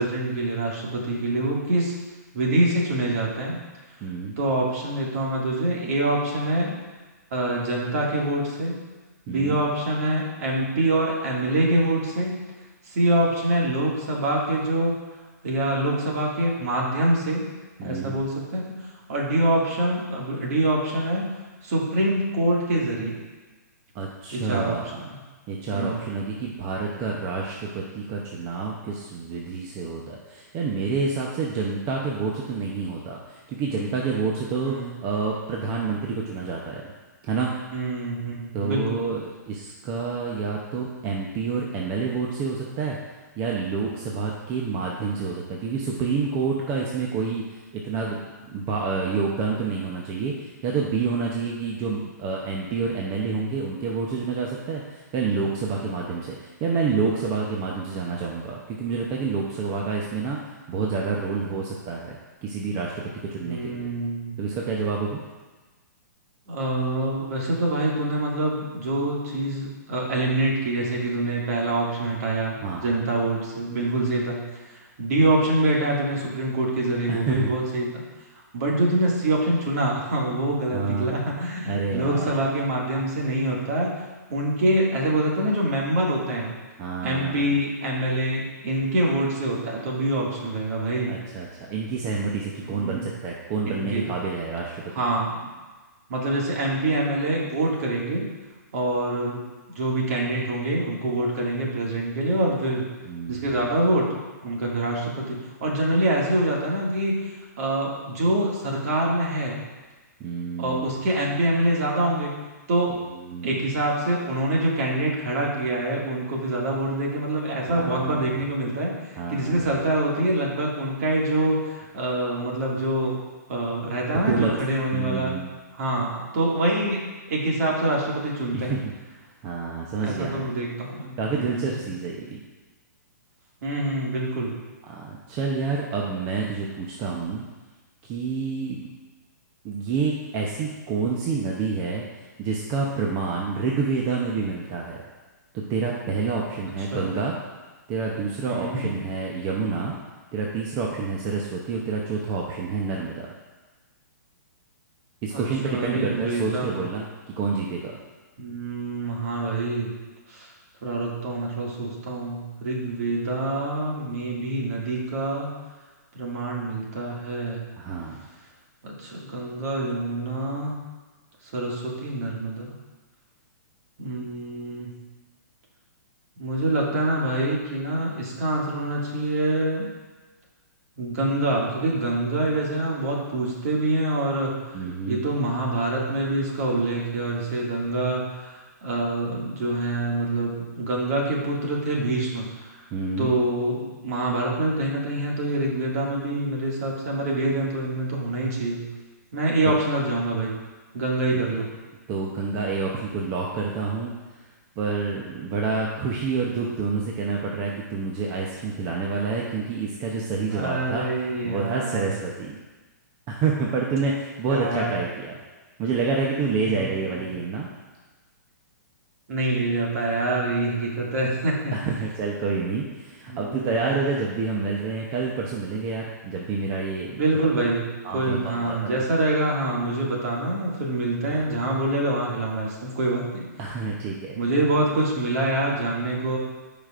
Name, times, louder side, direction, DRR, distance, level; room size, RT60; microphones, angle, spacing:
voice 1, 0.0-2.0 2.3-3.6 4.4-6.7 7.3-8.8 9.3-12.4 12.9-14.9 15.4-17.5 17.8-21.3 21.6-23.2 24.3-25.2 25.7-26.0 34.6-34.9 37.7-39.0 63.4-64.4 66.5-74.7 75.0-78.0 78.5-86.5 87.0-91.2 92.7-93.1 93.7-94.1 94.9-95.5 96.1-98.3 98.7-99.4 99.8-102.9 103.3-104.1 104.4-107.3 107.6-109.6 110.6-112.3 112.7-113.0 113.4-118.9 119.3-123.2 123.5-125.4 125.8-127.0 127.3-128.7 130.0-131.8 133.6-134.5 146.9-147.1 148.5-148.9 155.3-156.9 158.4-159.9 160.3-160.5 160.8-165.5 166.1-167.6 168.8-170.8 171.5-172.7 174.0-174.9 176.4-179.9 181.0-184.5 185.1-192.5 192.7-192.8 193.2-198.8 199.3-200.5 200.9-201.7 210.5-212.2 214.5-214.9 216.6-217.2 219.3-221.7 223.3-223.9 227.2-233.4 234.4-236.4, right 1 dB, 55° right, -3 dB, 2.1 m, -25 dB
voice 2, 4.0-4.4 9.3-9.6 17.8-18.2 23.9-25.0 25.5-36.8 37.2-37.5 38.5-43.0 43.4-62.2 62.4-63.8 64.4-65.2 72.6-72.8 77.1-77.5 80.7-81.1 81.6-82.4 86.8-87.5 91.1-94.9 103.0-103.6 110.2-110.9 113.2-113.7 117.7-118.4 119.2-119.7 124.1-124.5 124.9-125.5 128.5-128.9 129.4-130.5 131.2-132.4 134.9-137.4 138.0-138.8 139.6-142.0 142.4-145.0 145.5-147.4 147.9-150.0 150.3-153.3 155.2-157.1 157.4-158.0 167.8-168.2 184.7-185.2 192.9-193.3 199.7-199.8 201.3-201.4 202.1-204.1 204.8-211.1 211.4-212.6 213.3-215.3 215.8-217.7 221.7-227.2 227.5-227.6 228.0-229.0 231.3-231.5 233.6-234.4, right 4 dB, 25° right, -2 dB, 0.8 m, -28 dB
13.5 x 5.1 x 2.5 m, 1.3 s
hypercardioid pair, 150°, 10 cm